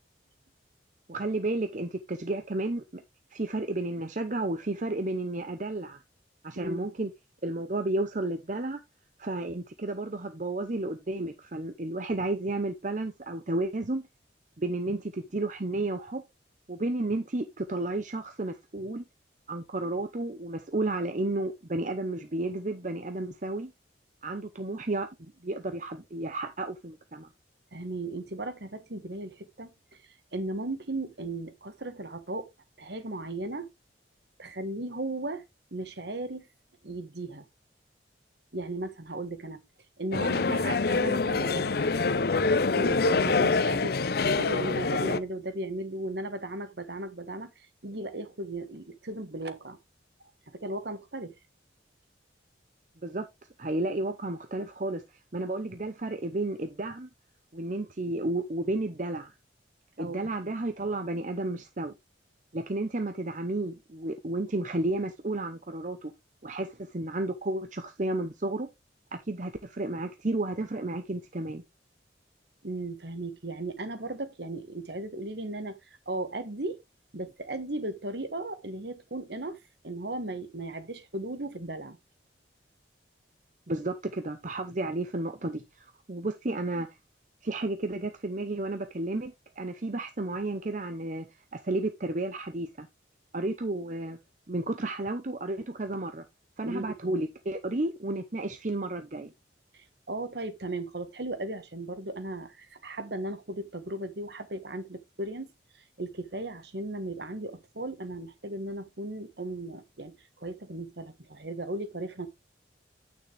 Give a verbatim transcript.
وخلي بالك انت التشجيع كمان في فرق بين اني اشجع وفي فرق بين اني ادلع، عشان إمم. ممكن الموضوع بيوصل للدلع، فانت كده برضه هتبوظي اللي قدامك. فالواحد عايز يعمل بالانس او توازن بين ان انت تديله حنية وحب، وبين ان انت تطلعيه شخص مسؤول عن قراراته، ومسؤول على انه بني ادم مش بيكذب، بني ادم سوي عنده طموح ي- بيقدر يحب- يحققه في المجتمع. فاهمين؟ انت برك لفتتي انتباهي لحته ان ممكن ان كثره العطاء في حاجه معينه تخليه هو مش عارف يديها. يعني مثلا هقول لك انا ان بيعمله وده بيعمله وان انا بدعمك بدعمك بدعمك، يجي بقى ياخد يتصدم بالواقع. على فكره الواقع مختلف. بالظبط، هيلاقي واقع مختلف خالص. ما انا بقول لك ده الفرق بين الدعم وان انت وبين الدلع. اه الدلع ده هيطلع بني ادم مش سوي، لكن انت اما تدعميه و- وانت مخليه مسؤول عن قراراته وحاسس ان عنده قوة شخصية من صغره، اكيد هتفرق معاه كتير، وهتفرق معاك انت كمان. امم فاهمك. يعني انا برضك يعني انت عايزه تقولي لي ان انا اه ادي، بس ادي بالطريقه اللي هي تكون انف ان هو ما ي- ما يعديش حدوده في الدلع. بالظبط كده، تحافظي عليه في النقطة دي. وبصي انا في حاجة كده جت في دماغي وانا بكلمك، انا في بحث معين كده عن اساليب التربية الحديثة، قريته آه، من كتر حلاوته قريته كذا مرة، فانا قولي لي. هبعتهولك اقريه ونتناقش فيه المرة الجاية. اه طيب تمام خلاص، حلو قوي. عشان برضو انا حابه ان انا اخد التجربه دي، وحابه يبقى عندي الاكسبيرينس الكفايه، عشان لما يبقى عندي اطفال انا محتاجه ان انا اكون ام يعني كويسه بالنسبه لهم، فهيرجعوا لي كريفرنس.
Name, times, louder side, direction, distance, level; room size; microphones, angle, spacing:
voice 1, 1.1-3.0 3.3-6.0 6.4-7.1 7.4-8.8 9.2-14.0 14.6-16.2 16.7-19.0 19.5-23.7 24.2-27.3 53.0-53.3 53.6-55.0 55.3-57.1 57.5-59.3 60.0-61.9 62.5-66.1 66.4-68.7 69.1-71.6 83.7-86.9 87.4-91.3 91.5-92.9 93.3-94.2 94.5-96.2 96.6-99.3, right 2 dB, 40° right, 0.8 m, -32 dB
voice 2, 27.7-29.7 30.3-32.5 32.8-33.7 34.4-35.4 35.7-36.5 36.8-37.4 38.5-39.6 40.0-42.1 42.7-49.8 50.2-51.3 60.0-60.2 72.6-75.7 76.1-76.8 77.1-79.6 79.8-82.0 96.6-97.2 100.1-105.5 106.0-112.3, right 2 dB, 60° right, 1.4 m, -36 dB
sound 1, 40.1-45.2, left 4 dB, 55° left, 0.5 m, -25 dB
9.4 x 6.4 x 3.4 m
head